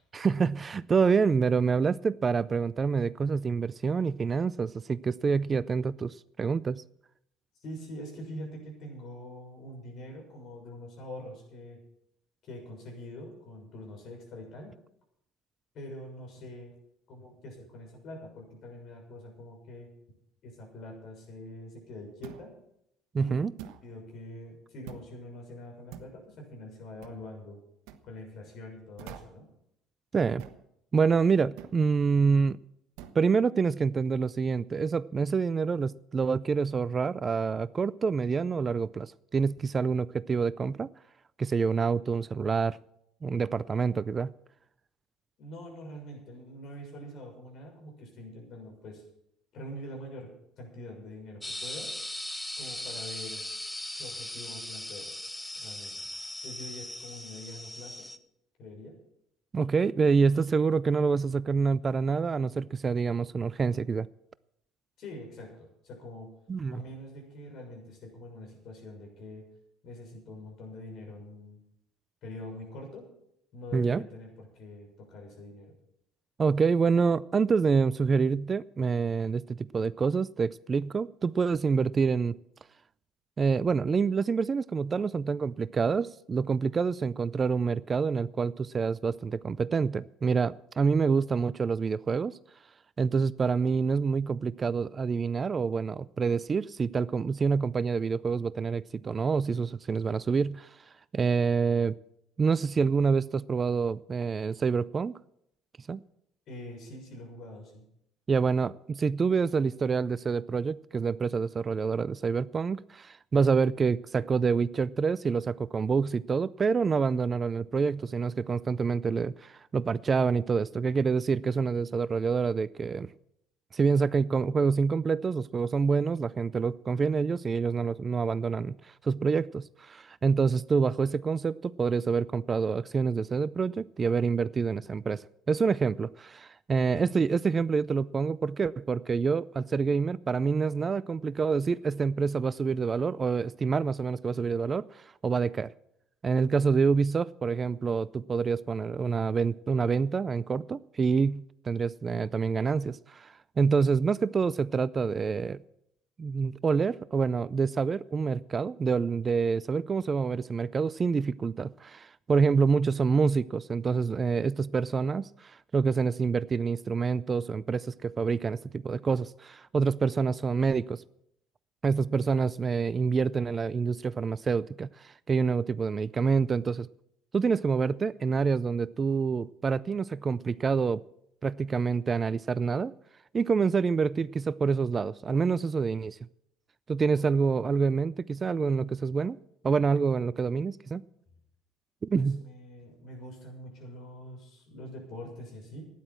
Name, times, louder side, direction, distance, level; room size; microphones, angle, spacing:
voice 1, 0.1-6.8 23.1-23.5 30.1-30.5 30.9-32.6 33.2-40.9 41.4-42.8 43.2-44.3 59.5-64.1 66.5-66.8 73.7-74.0 76.4-82.4 83.4-92.4 93.0-100.7 101.1-102.0 102.4-105.1 105.9-106.0 108.3-123.1 123.7-128.7 129.0-144.9 145.2-145.7 146.2-155.6 156.2-171.0 171.8-176.9 177.3-181.0 181.4-182.9 183.3-186.2 186.9-189.4 189.6-191.0 192.0-192.4, right 5 dB, 35° right, 0.4 m, -27 dB
voice 2, 7.6-11.8 12.4-14.7 15.7-16.7 17.1-19.9 20.4-22.5 23.2-23.4 23.8-27.6 28.0-29.5 45.4-49.0 49.5-50.3 50.6-51.9 52.5-53.4 53.9-55.1 55.5-55.9 56.4-58.1 58.6-59.0 65.0-66.3 66.7-69.5 69.8-71.6 72.2-73.1 73.5-75.7 106.5-107.8 136.7-137.1 187.1-187.6 192.1-195.9, left 1 dB, 60° left, 6.7 m, -44 dB
sound 1, 22.2-22.5 23.6-23.9 24.9-25.1 25.9-26.2 27.0-27.2 27.9-28.0 29.0-29.4 30.4-30.7 31.6-31.8 33.0-33.3, right 10 dB, 85° right, 1.1 m, -46 dB
sound 2, 51.4-58.2, left 1 dB, 5° left, 0.9 m, -39 dB
12.5 x 10.0 x 7.5 m
supercardioid pair, 90°, 0 cm